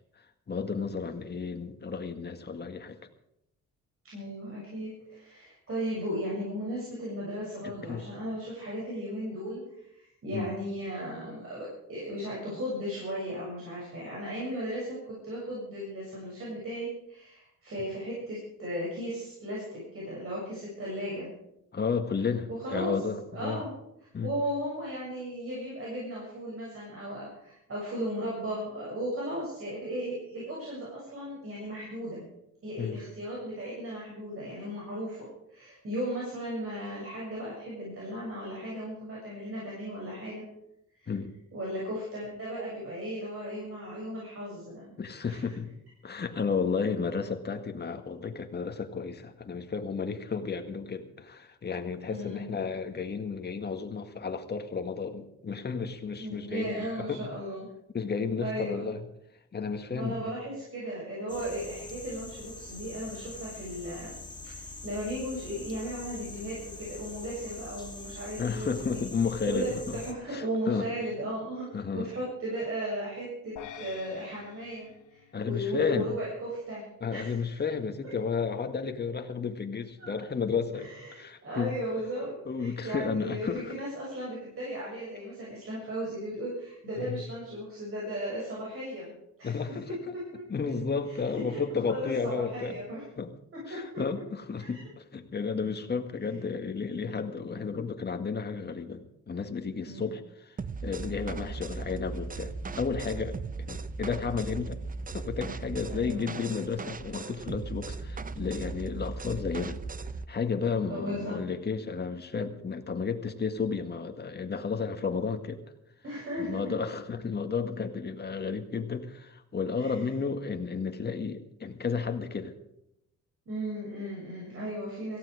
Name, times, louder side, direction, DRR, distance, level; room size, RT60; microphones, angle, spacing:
voice 1, 0.5-3.0 7.6-8.0 10.3-10.5 21.7-23.6 24.1-24.3 32.8-33.0 41.1-41.3 45.0-45.7 46.0-57.3 57.9-59.0 59.5-60.3 68.4-70.0 70.3-70.9 71.7-72.1 75.3-76.1 77.0-81.7 82.5-83.7 87.0-87.2 89.4-90.2 90.5-92.8 93.2-93.3 93.7-100.6 100.8-103.4 103.7-104.8 105.1-109.8 110.3-115.6 116.4-122.5, left 5 dB, 35° left, 6 dB, 1.9 m, -32 dB
voice 2, 4.1-9.6 9.9-21.4 22.5-22.9 23.3-23.7 24.2-32.3 32.6-40.4 41.0-41.1 41.5-44.9 45.2-45.4 52.1-52.4 56.2-57.7 58.4-58.9 59.9-64.1 64.4-69.0 69.4-76.8 77.1-77.6 78.0-78.1 80.0-80.1 80.7-89.1 89.4-89.6 89.9-90.4 91.1-91.2 91.5-91.6 91.9-93.0 93.5-93.8 94.6-94.8 99.8-100.1 105.9-106.3 110.9-111.4 116.0-116.6 119.8-120.0 123.5-125.2, equal, 45° right, -5 dB, 7.4 m, -36 dB
sound 1, 61.3-70.1, left 2 dB, 15° left, 2.4 m, -44 dB
sound 2, 73.6-76.0, left 9 dB, 80° left, 1.4 m, -48 dB
sound 3, 100.6-110.3, right 4 dB, 30° right, 0.8 m, -37 dB
17.0 x 15.5 x 5.0 m, 0.81 s
cardioid pair, 90°, 30 cm